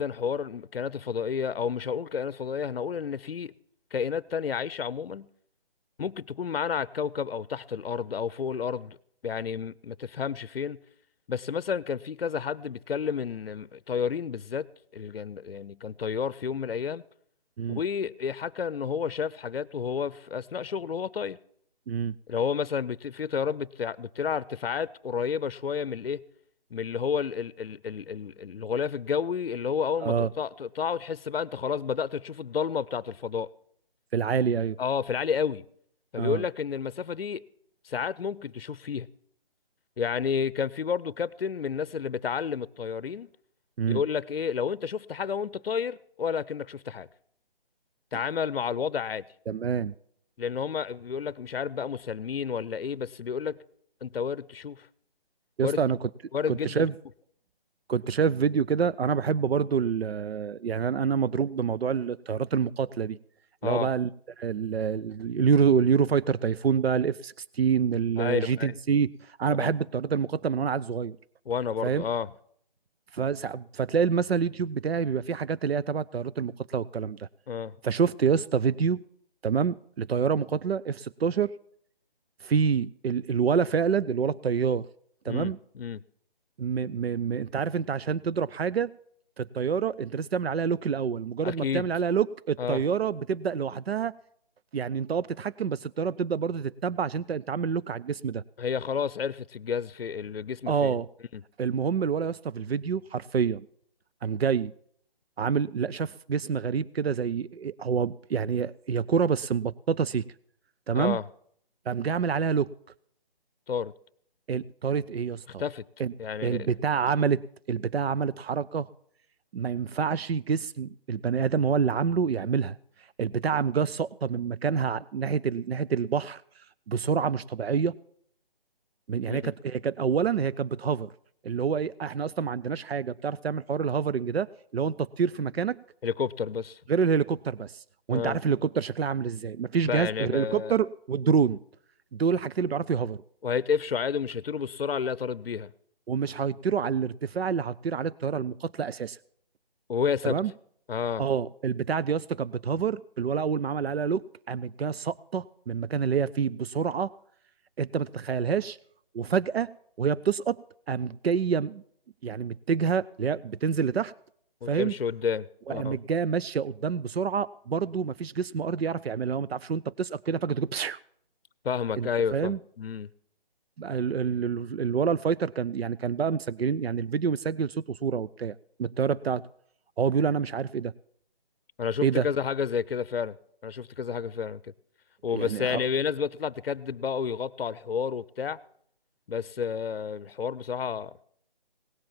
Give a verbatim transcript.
جدًا حوار الكائنات الفضائية، أو مش هنقول كائنات فضائية، هنقول إن في كائنات تانية عايشة عمومًا، ممكن تكون معانا على الكوكب أو تحت الأرض أو فوق الأرض، يعني ما تفهمش فين. بس مثلًا كان في كذا حد بيتكلم إن طيارين بالذات، الجن يعني كان طيار في يوم من الأيام، إمم. وحكى إن هو شاف حاجات وهو في أثناء شغله وهو طاير. إمم. لو هو مثلًا بت في طيارات بت بتطير على ارتفاعات قريبة شوية من الإيه، من اللي هو ال ال ال ال ال الغلاف الجوي، اللي هو أول ما آه. تقطع تقطعه تحس بقى أنت خلاص بدأت تشوف الضلمة بتاعة الفضاء. في العالي أيوه. آه، في العالي أوي. فبيقول آه. لك إن المسافة دي ساعات ممكن تشوف فيها. يعني كان في برضه كابتن من الناس اللي بتعلم الطيارين، إمم. يقول لك إيه، لو أنت شُفت حاجة وأنت طاير ولا كأنك شُفت حاجة. تعامل مع الوضع عادي. تمام. لأن هم بيقول لك مش عارف بقى مسالمين والّا إيه، بس بيقول لك أنت وارد تشوف. يا اسطى وارد أنا كنت وارد كنت جدًا شايف تشوف. كنت شايف فيديو كده، أنا باحب برضه ال يعني أنا أنا مضروب بموضوع الطيارات المقاتلة دي، اللي هو بقى آه. ال ال ال اليورو اليورو فايتر تايفون بقى، الإف ستاشر، أيوه، الجي أيوه. سي. أنا آه. باحب الطيارات المقاتلة من وأنا عيل صغير، وأنا برضه فاهم؟ آه. فسع فتلاقي مثلًا اليوتيوب بتاعي بيبقى فيه حاجات اللي هي تبع الطيارات المقاتلة والكلام ده. آه. فشُفت يا اسطى فيديو تمام، لطيارة مقاتلة إف ستاشر، في ال الولا فعلًا الولا الطيار تمام، إمم، إمم. م م م أنت عارف أنت عشان تضرب حاجة في الطيارة أنت لازم تعمل عليها لوك الأول، مجرد ما بتعمل أكيد. عليها لوك آه. الطيارة بتبدأ لوحدها، يعني أنت آه بتتحكم بس الطيارة بتبدأ برضه تتّبع عشان أنت أنت عامل لوك على الجسم ده. هي خلاص عرفت في الجهاز في الجسم فين. آه. إمم. المهم الولا يا اسطى في الفيديو حرفيًا قام جاي عامل لأ، شاف جسم غريب كده، زي هو ب يعني هي كورة بس مبططة سيكة تمام، آه. قام جاي عامل عليها لوك. طارت. ال طارت إيه يا اسطى؟ اختفت. ال يعني البتاع عملت البتاع عملت حركة ما ينفعش جسم البني آدم هو اللي عامله يعملها. البتاع قام جاية ساقطة من مكانها ناحية ال ناحية البحر بسرعة مش طبيعية. من يعني هي إمم. كانت هي كانت أولًا هي كانت بتhover، اللي هو إيه، إحنا أصلًا ما عندناش حاجة بتعرف تعمل حوار الhovering ده، اللي هو أنت تطير في مكانك هليكوبتر بس. غير الهليكوبتر بس، وأنت آه. عارف الهليكوبتر شكلها عامل إزاي، ما فيش جهاز غير فيعني الهليكوبتر والدرون، دول الحاجتين اللي بيعرفوا يhoverوا. وهيتقفشوا عادي ومش هيطيروا بالسرعة اللي هي طارت بيها. ومش هيطيروا على الارتفاع اللي هتطير عليه الطيارة المقاتلة أساسًا. وهي تمام؟ ثابتة. آه. آه، البتاعة دي يا اسطى كانت بتhover، الولا أول ما عمل عليها لوك قامت جاية ساقطة من المكان اللي هي فيه بسرعة أنت ما تتخيلهاش، وفجأة وهي بتسقط قام جاية م يعني متجهة اللي هي بتنزل لتحت، فاهم؟ وتمشي قدام. وقامت آه. جاية ماشية قدام بسرعة، برضه ما فيش جسم أرضي يعرف يعملها، اللي هو ما تعرفش وأنت بتسقط كده فجأة تقول فاهمك. أنت أيوه فاهم؟ فاهم. إمم. بقى ال ال ال الولا الفايتر كان يعني كان بقى مسجلين، يعني الفيديو مسجل صوت وصورة وبتاع من الطيارة بتاعته، هو بيقول أنا مش عارف إيه ده. أنا إيه شُفت ده؟ كذا حاجة زي كده فعلًا، أنا شُفت كذا حاجة فعلًا كده. وبس يعني يعني ه ناس بقى تطلع تكدب بقى ويغطوا على الحوار وبتاع، بس الحوار بصراحة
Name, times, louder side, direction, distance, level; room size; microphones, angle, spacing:
voice 1, 0.0-3.5 3.9-5.3 6.0-9.0 9.2-10.8 11.3-14.7 14.9-17.0 17.7-21.4 22.3-26.2 26.7-33.5 34.8-35.6 36.1-37.4 37.8-39.1 40.0-43.3 43.9-47.1 48.1-49.2 50.4-53.6 54.0-54.9 55.6-55.8 56.3-56.9 63.6-63.9 68.2-68.8 69.6-69.7 71.5-72.3 77.5-77.7 85.3-86.0 91.4-91.8 92.6-92.8 98.6-101.0 101.3-101.4 110.9-111.2 113.7-113.9 115.6-115.8 116.2-116.7 129.3-129.5 136.0-136.8 138.1-138.4 139.8-140.8 143.4-145.7 149.9-150.4 150.9-151.3 164.6-166.0 171.6-173.1 181.8-183.4 183.6-184.6 185.2-188.6 189.3-191.1, left 7 dB, 75° left, 0.6 m, -30 dB
voice 2, 34.1-34.8 36.2-36.4 43.8-44.0 49.5-49.9 55.6-56.1 56.5-56.9 57.9-63.2 63.6-64.1 64.4-71.2 71.8-72.0 73.1-77.3 77.8-79.0 79.4-81.5 82.4-84.9 85.2-85.6 86.6-88.9 89.4-94.1 94.7-98.4 100.7-101.1 101.6-103.7 104.2-104.7 105.4-110.3 110.9-111.2 111.9-112.7 114.5-115.6 116.0-116.1 116.4-117.4 117.7-118.9 119.5-127.9 129.1-131.1 131.4-135.8 136.9-141.6 142.1-143.2 146.1-149.2 150.2-150.5 151.2-157.1 157.8-158.8 159.1-159.7 160.0-160.6 160.9-161.8 162.2-164.1 164.7-164.9 165.7-171.0 172.0-172.6 173.8-179.4 180.0-180.9 182.0-182.2 185.3-185.9, right 6 dB, 90° right, 0.5 m, -27 dB
17.5 x 7.7 x 7.2 m
figure-of-eight pair, 165°, 30 cm